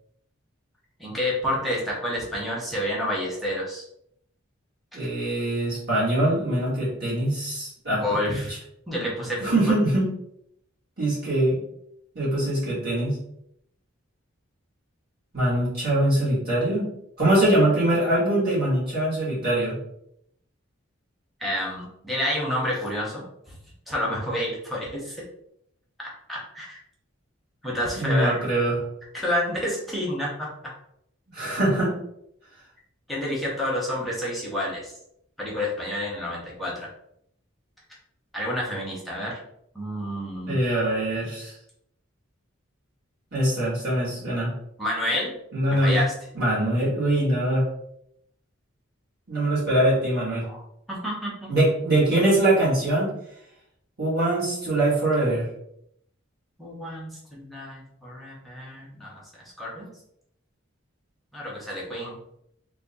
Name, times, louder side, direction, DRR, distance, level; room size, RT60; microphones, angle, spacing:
voice 1, 1.0-3.8 7.9-8.5 8.9-9.7 21.4-23.2 23.5-23.6 23.9-25.2 26.3-26.8 27.6-28.5 29.1-30.5 33.1-34.9 35.4-36.9 38.3-39.4 39.7-40.6 44.8-45.3 45.7-46.1 50.5-50.6 50.9-51.5 56.6-59.2 59.6-59.9 61.3-62.2, left 1 dB, ahead, -5 dB, 0.7 m, -29 dB
voice 2, 4.9-8.6 9.4-10.0 11.0-11.6 12.1-13.2 15.3-16.9 17.2-19.7 28.0-28.8 31.3-31.9 40.5-41.5 43.3-44.5 45.5-46.0 46.3-47.6 49.3-50.4 51.5-53.1 54.0-55.5, right 1 dB, 50° right, -8 dB, 1.4 m, -23 dB
3.4 x 2.1 x 3.9 m, 0.74 s
head